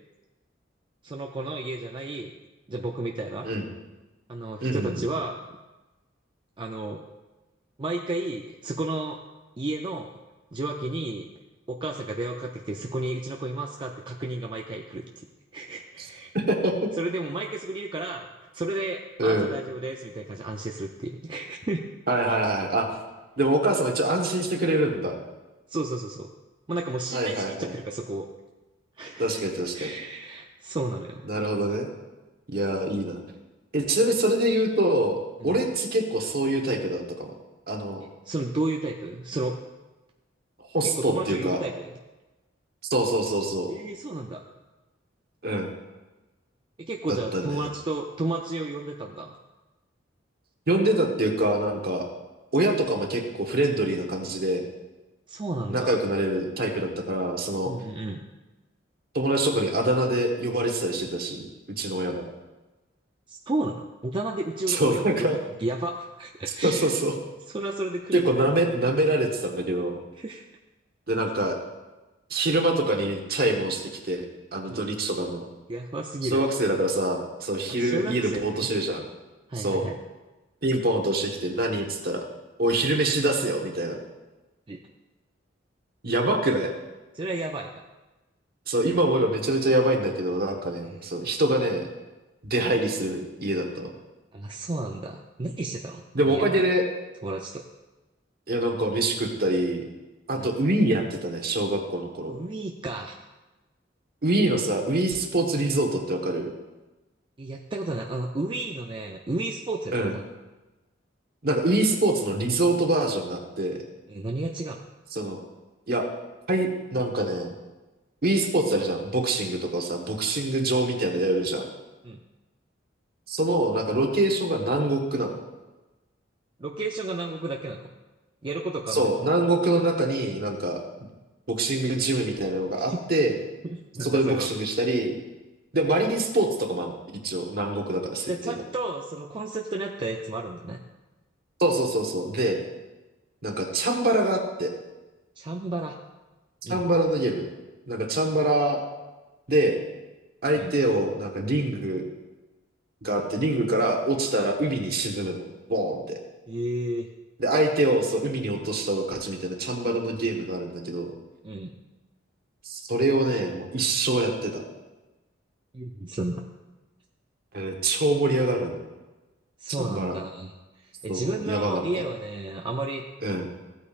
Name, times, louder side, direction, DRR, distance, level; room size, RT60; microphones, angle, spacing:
voice 1, 1.0-2.4 2.7-3.5 4.3-5.6 6.6-7.0 7.8-9.2 9.6-10.1 10.5-11.3 11.7-15.1 15.5-16.3 17.0-21.8 25.7-26.3 26.7-28.3 29.0-29.3 29.7-31.2 35.4-35.6 38.3-39.6 40.8-41.7 43.7-44.4 46.8-49.4 55.3-56.0 57.6-58.2 63.3-66.9 67.5-68.2 70.2-70.4 74.7-74.9 75.7-76.4 77.7-78.7 79.5-80.0 84.7-84.8 87.1-87.8 90.9-91.0 94.3-96.6 97.2-97.6 100.3-100.6 102.3-103.2 107.4-110.2 114.1-114.8 122.0-122.2 126.6-127.9 128.4-129.1 132.9-133.0 133.6-134.5 138.3-140.8 145.4-146.0 146.6-146.9 150.5-150.7 156.5-157.1 161.4-161.7 165.7-166.4 169.6-170.5 170.8-173.1, right 2 dB, 25° right, 1 dB, 0.5 m, -32 dB
voice 2, 4.6-5.0 16.0-16.1 16.3-16.9 19.2-19.5 22.1-22.9 23.4-25.2 27.1-27.7 29.2-29.9 31.3-31.9 32.5-33.2 33.7-37.3 37.7-38.0 40.7-41.6 42.9-43.7 45.4-45.7 47.1-47.7 50.7-52.1 52.5-54.7 55.7-57.7 59.1-61.5 61.8-62.2 64.7-65.4 66.6-67.1 68.1-70.0 71.1-71.6 72.3-74.3 74.5-75.4 76.2-79.1 79.5-79.8 80.6-82.3 82.6-84.0 86.0-86.7 88.7-91.9 92.5-93.9 96.1-96.8 98.5-99.8 100.3-102.4 104.2-106.5 109.9-110.1 111.4-113.8 115.1-115.4 115.9-116.1 116.5-117.5 118.2-121.6 123.3-125.4 128.9-130.8 131.5-133.3 134.0-135.1 135.7-136.9 137.2-138.5 141.6-142.6 143.4-144.7 146.6-147.4 147.9-148.8 149.5-149.8 150.4-152.0 153.0-155.4 155.7-156.2 157.4-161.1 162.6-164.6 167.5-168.8 169.8-170.1 171.1-171.8 173.2-173.5, right 1 dB, 55° right, 2 dB, 1.3 m, -25 dB
15.0 x 8.5 x 2.5 m, 1.1 s
head